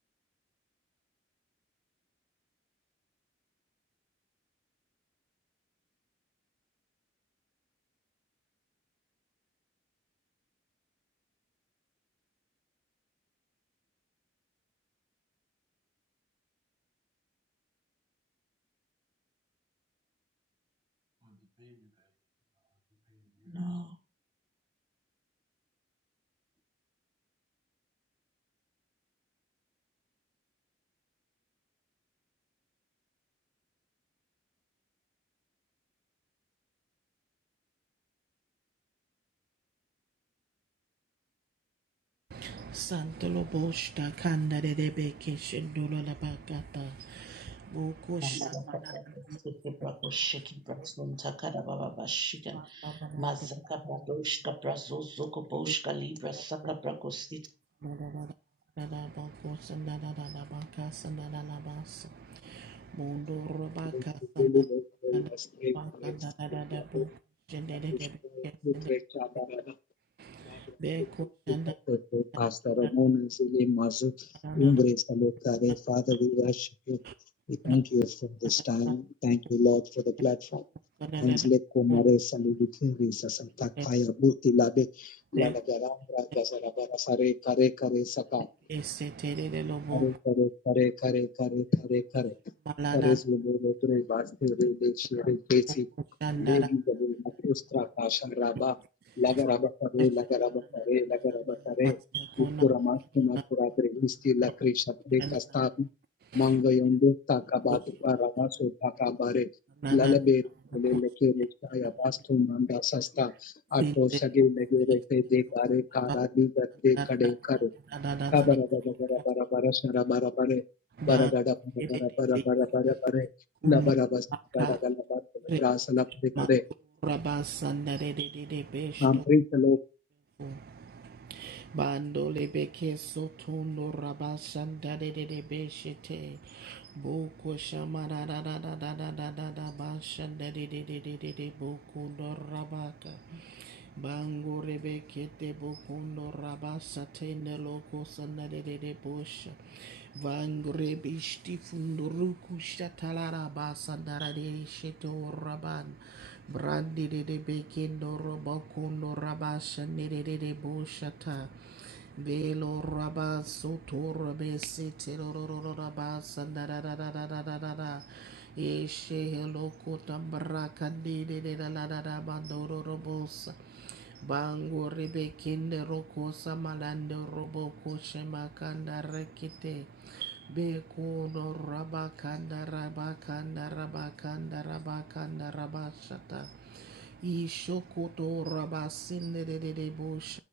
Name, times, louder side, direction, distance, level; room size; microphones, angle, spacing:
voice 1, 23.5-24.0 48.2-48.6 48.9-57.5, right 3 dB, 25° right, 1.2 m, -36 dB
voice 2, 42.3-49.4 50.0-50.1 50.8-50.9 52.5-53.5 55.7-55.8 56.6-56.7 57.8-58.3 58.8-64.7 65.1-65.3 65.7-67.2 67.5-68.2 68.4-68.9 70.2-71.7 72.8-72.9 74.4-74.8 77.0-77.1 77.6-77.8 78.9-79.0 81.0-81.5 81.9-82.0 83.8-83.9 85.3-85.6 88.7-90.2 92.7-93.2 96.2-96.7 98.6-98.7 99.3-99.4 100.0-100.1 101.8-102.6 104.4-104.5 105.2-105.4 106.3-106.6 107.7-107.8 109.8-110.2 110.8-111.0 113.8-114.2 116.1-116.2 117.0-117.3 117.9-118.6 121.0-121.3 121.8-122.0 122.3-122.4 123.6-123.9 124.6-124.8 125.5-125.6 126.4-126.5 127.0-129.2 130.4-190.4, right 5 dB, 55° right, 0.3 m, -36 dB
voice 3, 64.4-66.2 66.7-67.0 68.3-69.7 70.5-70.6 71.5-71.6 71.9-74.1 74.5-77.0 77.5-78.1 78.4-80.6 81.2-88.5 89.9-92.3 92.9-95.9 96.4-97.2 97.4-98.7 99.2-102.0 102.4-105.9 106.3-109.5 109.9-110.4 110.7-117.7 118.3-120.6 121.1-121.5 121.9-123.3 123.6-124.2 124.5-125.2 125.6-126.6 129.0-129.8, left 5 dB, 45° left, 0.4 m, -27 dB
9.5 x 3.4 x 5.4 m
head